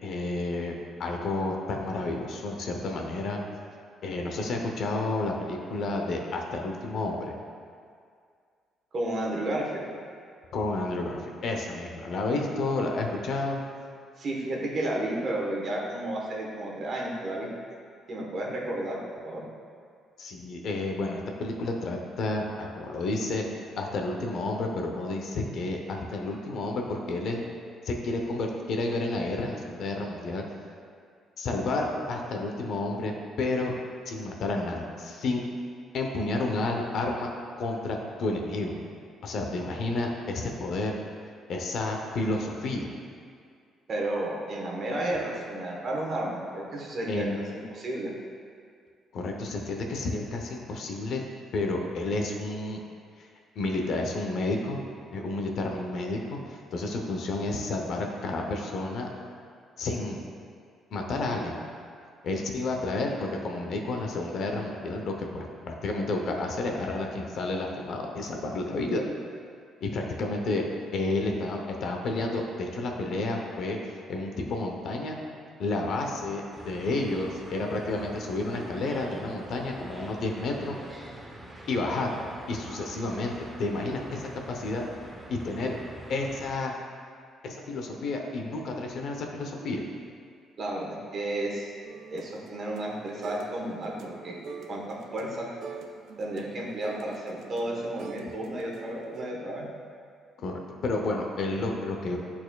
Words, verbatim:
eh, algo tan maravilloso en cierta manera. Eh, no sé si has escuchado la película de Hasta el último hombre con Andrew Garfield. con Andrew Garfield. Esa misma. ¿La has visto? ¿La has escuchado? Sí, fíjate que la vi, pero ya como hace como tres años que la vi. Si me puedes recordar, por favor. Sí, eh, bueno, esta película trata, ah, como lo dice, hasta el último hombre, pero no dice que hasta el último hombre porque él es- se quiere convertir, quiere ayudar en la guerra, en la Segunda Guerra Mundial, salvar hasta el último hombre, pero sin matar a nadie, sin empuñar un al- arma contra tu enemigo. O sea, te imaginas ese poder, esa filosofía Pero en la mera guerra, sin agarrar un arma, creo que eso sería casi en, imposible. correcto, se entiende que sería casi imposible, pero él es un militar, es un médico, es un militar médico, entonces su función es salvar a cada persona sin matar a alguien. Él se iba a traer, porque como médico en la Segunda Guerra Mundial, lo que pues prácticamente buscaba hacer es agarrar a quien sale lastimado y salvarle la vida. Y prácticamente él estaba, estaban peleando, de hecho la pelea fue en un tipo montaña. La base de ellos era prácticamente subir una escalera de una montaña como unos diez metros y bajar, y sucesivamente. ¿Te imaginas esa capacidad y tener esa, esa filosofía y nunca traicionar esa filosofía? La verdad es que es, eso es tener una destreza descomunal, porque cuánta fuerza tendrías que emplear para hacer todo ese movimiento una y otra vez, una y otra vez. Correcto. Pero bueno, él lo, lo que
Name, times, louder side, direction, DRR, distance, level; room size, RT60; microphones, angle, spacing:
voice 1, 0.0-3.4 4.0-7.3 10.5-13.6 20.2-23.5 23.8-27.4 27.8-30.4 31.4-33.7 34.1-35.4 35.9-37.3 37.6-38.8 39.2-41.0 41.5-42.9 47.1-47.4 49.1-51.2 51.5-52.8 53.2-53.3 53.6-54.8 55.1-59.1 59.8-60.2 60.9-61.6 62.2-69.1 69.8-70.7 70.9-75.2 75.6-80.8 81.7-82.2 82.5-83.3 83.6-84.8 85.3-85.7 86.1-86.7 87.4-89.8 100.4-100.5 100.8-102.2, left 2 dB, 55° left, 1 dB, 0.7 m, -31 dB
voice 2, 8.9-9.9 14.2-17.5 18.1-19.0 19.2-19.5 43.9-47.3 47.5-48.1 90.6-91.7 92.1-94.4 94.7-95.5 96.2-99.7, right 1 dB, 40° right, -2 dB, 1.1 m, -32 dB
sound 1, 76.5-86.6, equal, 10° right, 0.6 m, -45 dB
sound 2, 91.8-93.6 93.8-99.3, right 5 dB, 65° right, 0.4 m, -45 dB
10.5 x 4.3 x 2.3 m, 2.2 s
cardioid pair, 145°, 0 cm